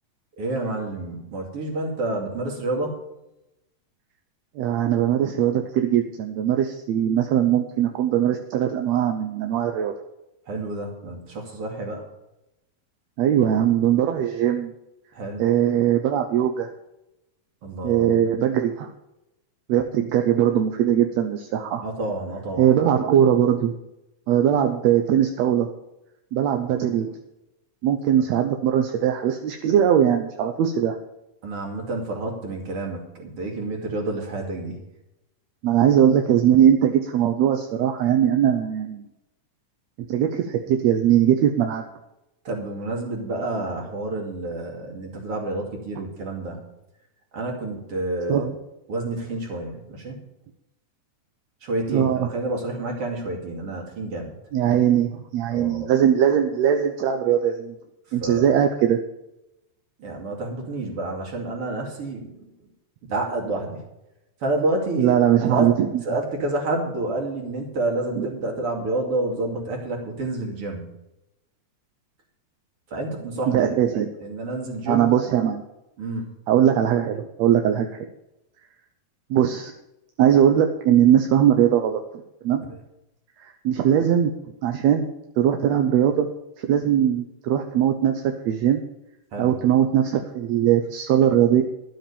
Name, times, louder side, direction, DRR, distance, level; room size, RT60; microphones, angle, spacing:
voice 1, 0.4-3.0 10.5-12.0 15.1-15.4 17.6-18.2 21.8-22.7 31.4-34.8 42.4-46.6 47.3-48.5 48.9-50.2 51.6-54.3 55.5-55.9 58.2-58.6 60.0-62.5 63.0-63.8 64.4-65.2 65.5-65.7 66.0-70.9 72.9-75.1 76.0-76.3 82.7-82.8 89.3-89.5, right 2 dB, 45° right, 1 dB, 3.3 m, -29 dB
voice 2, 4.6-9.9 13.2-14.7 15.4-16.7 17.8-18.9 19.7-21.8 22.6-23.7 24.3-25.7 26.3-27.2 27.8-31.0 35.6-39.0 40.1-41.8 48.3-48.5 51.9-52.3 54.5-57.8 58.1-59.0 65.0-65.7 66.1-66.2 68.2-68.3 73.5-74.1 74.9-75.6 76.5-77.9 79.3-79.7 80.2-82.0 82.4-82.6 83.7-84.3 84.6-85.1 85.4-86.3 86.6-88.1 88.5-88.8 89.4-91.6, right 10 dB, 70° right, 5 dB, 1.9 m, -20 dB
12.5 x 7.6 x 7.0 m, 0.91 s
omnidirectional pair, 3.6 m